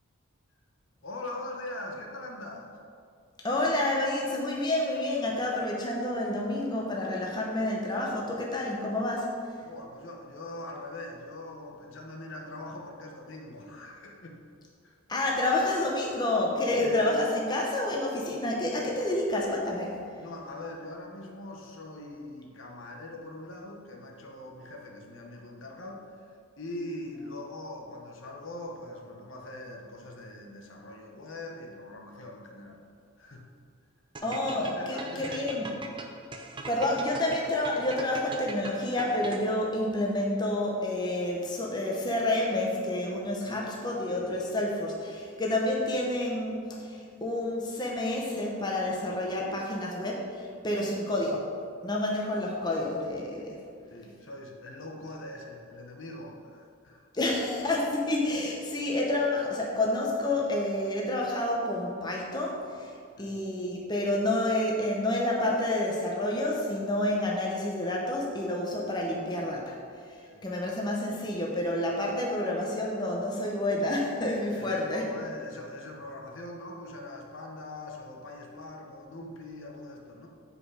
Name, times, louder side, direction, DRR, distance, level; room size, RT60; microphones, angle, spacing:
voice 1, 1.0-2.7 9.6-14.4 14.8-14.9 16.8-17.0 20.2-32.8 33.2-33.5 34.2-35.8 43.4-43.6 50.7-50.8 53.9-57.0 63.2-63.4 68.8-68.9 70.2-70.4 74.5-80.3, left 1 dB, 65° left, 1 dB, 1.0 m, -42 dB
voice 2, 3.4-9.3 15.1-20.0 34.2-35.7 36.7-51.5 51.8-53.6 57.1-69.8 70.0-70.2 70.4-75.1, left 1 dB, 20° left, -2 dB, 0.8 m, -29 dB
sound 1, 34.1-39.7, right 3 dB, 25° right, 0.5 m, -40 dB
8.4 x 5.1 x 4.9 m, 2.3 s
head